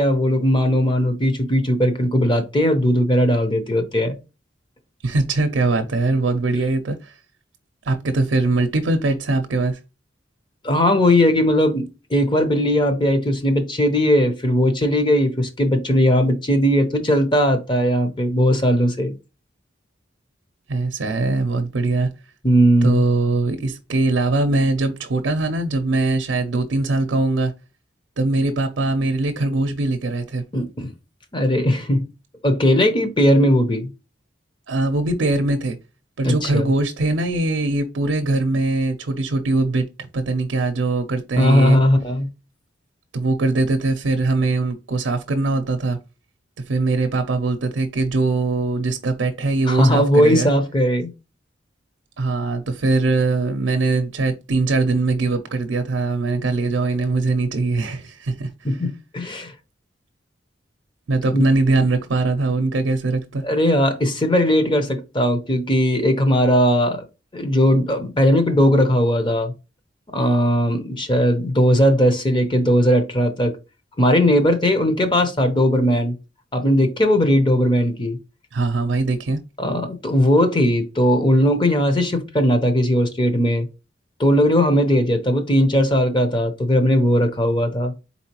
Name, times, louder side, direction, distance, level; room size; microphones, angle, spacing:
voice 1, 0.0-4.2 10.6-11.8 12.1-19.1 22.4-23.0 30.5-30.9 31.3-32.1 32.4-33.9 36.2-36.6 41.4-42.3 49.7-51.1 58.6-58.9 59.1-59.5 61.3-61.4 63.4-67.0 67.3-69.5 70.1-73.6 74.0-76.1 76.5-78.2 79.6-83.7 84.2-87.9, equal, 25° left, 0.8 m, -18 dB
voice 2, 5.0-7.1 7.8-9.8 20.7-22.1 22.8-27.5 28.2-30.4 34.7-35.8 36.2-41.8 43.1-46.0 46.7-50.5 52.2-58.9 61.1-63.4 78.5-79.4, right 3 dB, 85° right, 0.6 m, -21 dB
4.2 x 3.7 x 2.9 m
head